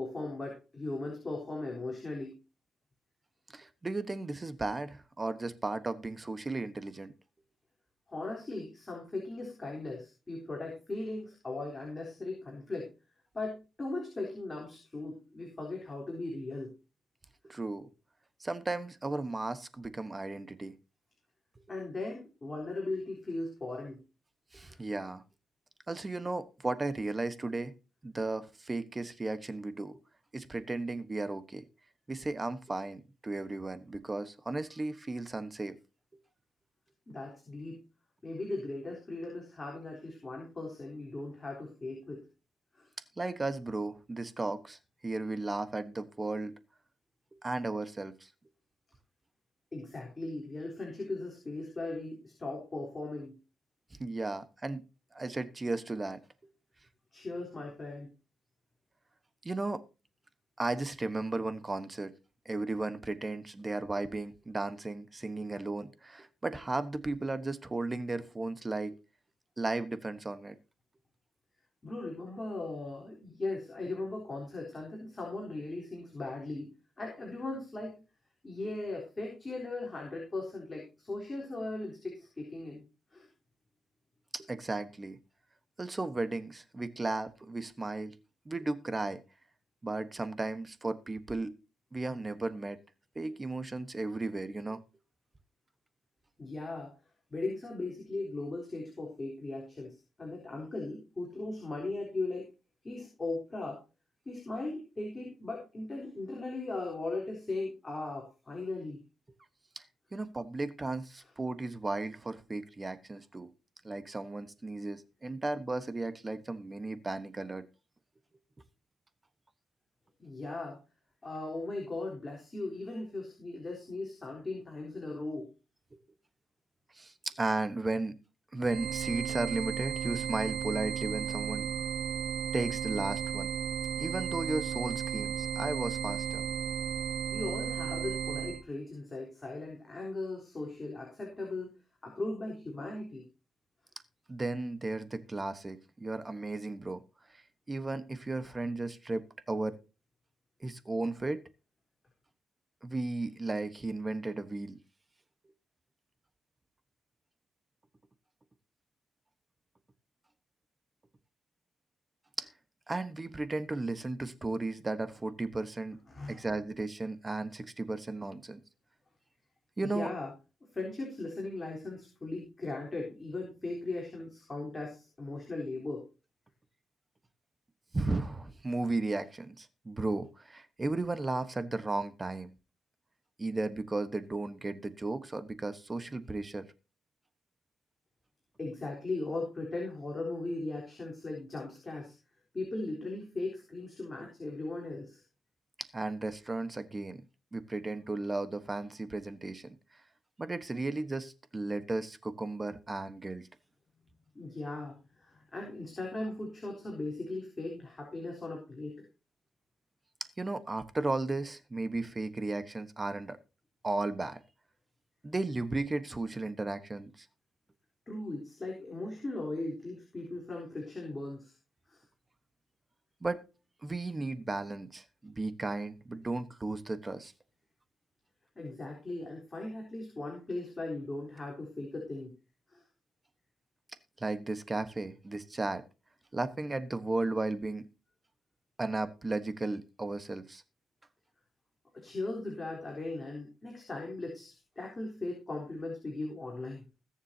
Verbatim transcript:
perform, but humans perform emotionally. Do you think this is bad or just part of being socially intelligent? Honestly, some faking is kindness. We protect feelings, avoid unnecessary conflict. But too much faking numbs truth. We forget how to be real. True. Sometimes our mask become identity. And then vulnerability feels foreign. Yeah. Also, you know what I realized today? The fakest reaction we do is pretending we are okay. We say I'm fine to everyone because honestly feels unsafe. That's deep. Maybe the greatest freedom is having at least one person you don't have to fake with. Like us, bro, this talks. Here we laugh at the world and ourselves. Exactly. Real friendship is a space where we stop performing. Yeah, and I said cheers to that. Cheers, my friend. You know, I just remember one concert. Everyone pretends they are vibing, dancing, singing alone, but half the people are just holding their phones like life depends on it. Bro, remember, yes, I remember concerts, and then someone really sings badly, and everyone's like, yeah, fake cheer level one hundred percent, like social survival instincts kicking in. Exactly. Also, weddings, we clap, we smile, we do cry, but sometimes for people we have never met, fake emotions everywhere, you know. Yeah, weddings are basically a global stage for fake reactions, and that uncle who throws money at you like he's Oprah, we smile, take it, but inter- internally our wallet is saying, ah, finally. You know, public transport is wild for fake reactions too. Like someone sneezes, entire bus reacts like some mini panic alert. Yeah. Uh, oh my God, bless you. Even if you sne- just sneeze seventeen times in a row. And when when seats are limited, you smile politely when someone takes the last one. Even though your soul screams, I was faster. We all have that polite rage inside, silent anger, social, acceptable, approved by humanity. Then there's the classic, you're amazing, bro. Even if your friend just tripped over his own feet, we like he invented a wheel. And we pretend to listen to stories that are forty percent exaggeration and sixty percent nonsense. You know, Yeah, friendship's listening license fully granted. Even fake reactions count as emotional labor. movie reactions. Bro, everyone laughs at the wrong time, either because they don't get the jokes or because social pressure. Exactly, or pretend horror movie reactions like jump scares. People literally fake screams to match everyone else. And restaurants again, we pretend to love the fancy presentation, but it's really just lettuce, cucumber, and guilt. Yeah, and Instagram food shots are basically faked happiness on a plate. You know, after all this, maybe fake reactions aren't all bad. They lubricate social interactions. True, it's like emotional oil keeps people from friction burns. But we need balance. Be kind, but don't lose the trust. Exactly, and find at least one place where you don't have to fake a thing. Like this cafe, this chat, laughing at the world while being unapological ourselves. Cheers to that again, and next time let's tackle fake compliments we give online.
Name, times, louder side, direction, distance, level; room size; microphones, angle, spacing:
voice 1, 0.0-2.4 8.1-12.9 13.3-16.7 21.7-24.0 24.6-24.8 37.1-37.8 38.2-42.2 42.7-42.9 49.7-53.4 57.1-58.1 71.8-78.0 78.4-82.8 83.1-83.3 96.4-96.9 97.3-102.5 102.8-103.8 104.3-109.0 120.2-120.8 121.2-125.5 137.3-141.7 142.0-143.3 166.1-166.5 169.8-170.3 170.7-176.0 188.6-192.2 192.5-195.2 204.3-209.1 218.1-221.5 221.9-222.0 228.6-232.3 232.7-232.8 241.9-246.8, left 2 dB, 25° left, 3.8 m, -38 dB
voice 2, 3.5-7.1 17.4-17.9 18.4-20.7 24.5-25.2 25.9-27.7 28.0-30.0 30.3-31.7 32.1-35.8 43.2-46.5 47.3-48.3 54.0-54.8 55.1-56.2 59.4-59.8 60.6-62.1 62.4-69.0 69.6-70.6 84.3-85.2 85.8-88.1 88.4-89.2 89.8-91.5 91.9-92.8 93.1-94.8 109.7-109.8 110.1-113.5 113.8-117.6 126.9-128.1 128.5-131.7 132.5-133.5 134.0-136.5 144.3-147.0 147.3-147.4 147.7-149.8 150.6-151.4 152.8-154.8 162.4-162.5 162.9-166.0 166.3-168.6 169.8-170.1 177.9-182.5 183.4-186.7 195.8-197.2 197.5-199.7 200.4-203.5 210.4-213.4 213.8-214.4 215.2-217.3 223.2-223.4 223.8-227.3 234.2-235.8 236.3-237.9 238.8-240.6, right 2 dB, 25° right, 1.2 m, -35 dB
Sine Waves - Only C Notes, 128.6-138.6, right 8 dB, 90° right, 1.2 m, -34 dB
20.5 x 7.2 x 2.8 m
cardioid pair, 95°, 0 cm